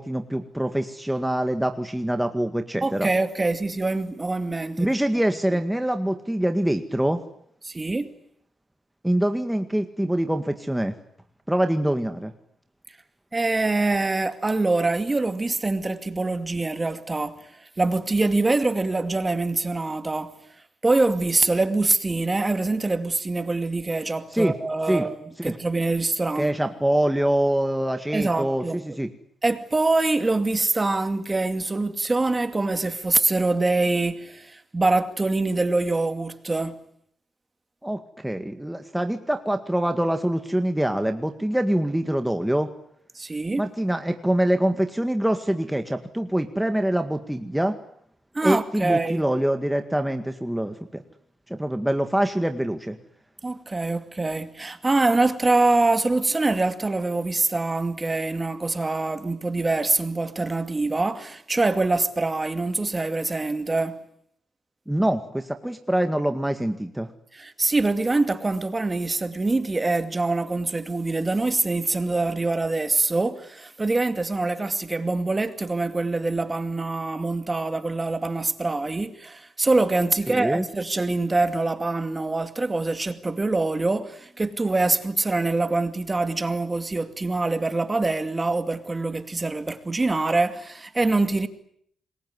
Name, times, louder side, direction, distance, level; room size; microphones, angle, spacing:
voice 1, 0.0-3.1 4.8-7.2 9.0-10.9 11.5-12.3 24.3-24.5 24.9-25.0 25.4-25.5 26.4-29.1 37.8-42.7 43.6-47.8 48.4-51.0 51.5-53.0 64.9-67.1 80.3-80.7, right 1 dB, 5° right, 1.9 m, -24 dB
voice 2, 2.8-4.9 7.6-8.1 13.3-20.3 20.8-26.5 28.1-29.0 29.4-36.8 43.2-43.6 48.3-49.2 53.4-64.0 67.3-91.5, right 2 dB, 25° right, 2.4 m, -24 dB
27.0 x 22.0 x 9.8 m
cardioid pair, 80°, 0 cm